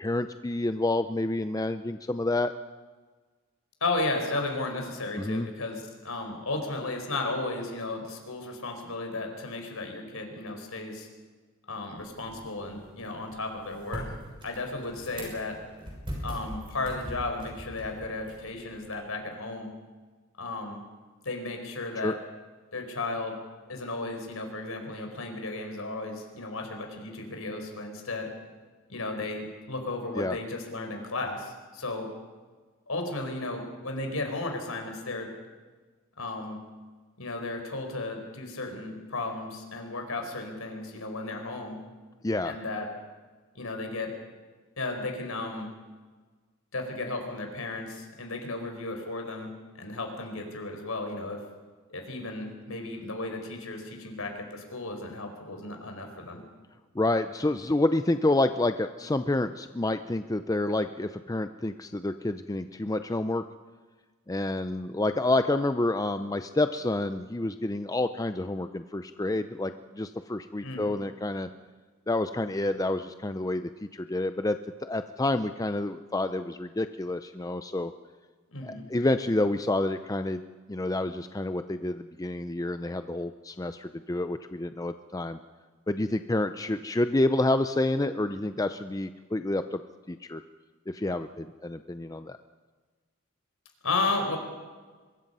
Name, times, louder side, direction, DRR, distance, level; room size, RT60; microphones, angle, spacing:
voice 1, 0.0-2.5 5.2-5.5 22.0-22.1 30.2-30.4 42.2-42.5 56.9-63.4 64.3-71.5 72.1-77.9 78.6-80.4 80.7-85.4 85.9-89.8 90.1-90.4 90.9-92.4, left 2 dB, 15° left, 10 dB, 0.5 m, -28 dB
voice 2, 3.8-11.1 11.7-14.2 14.4-15.5 16.2-19.7 20.4-20.8 21.2-22.1 22.7-23.4 23.7-28.3 28.9-32.1 32.9-35.3 36.2-36.6 37.2-41.8 42.4-42.9 43.5-44.1 44.8-45.7 46.7-51.4 51.9-56.4 70.6-70.9 78.5-78.8 93.8-94.4, left 2 dB, 75° left, 4 dB, 4.4 m, -34 dB
sound 1, 12.0-19.0, equal, 25° right, 6.1 m, -42 dB
23.5 x 21.5 x 5.5 m, 1.4 s
head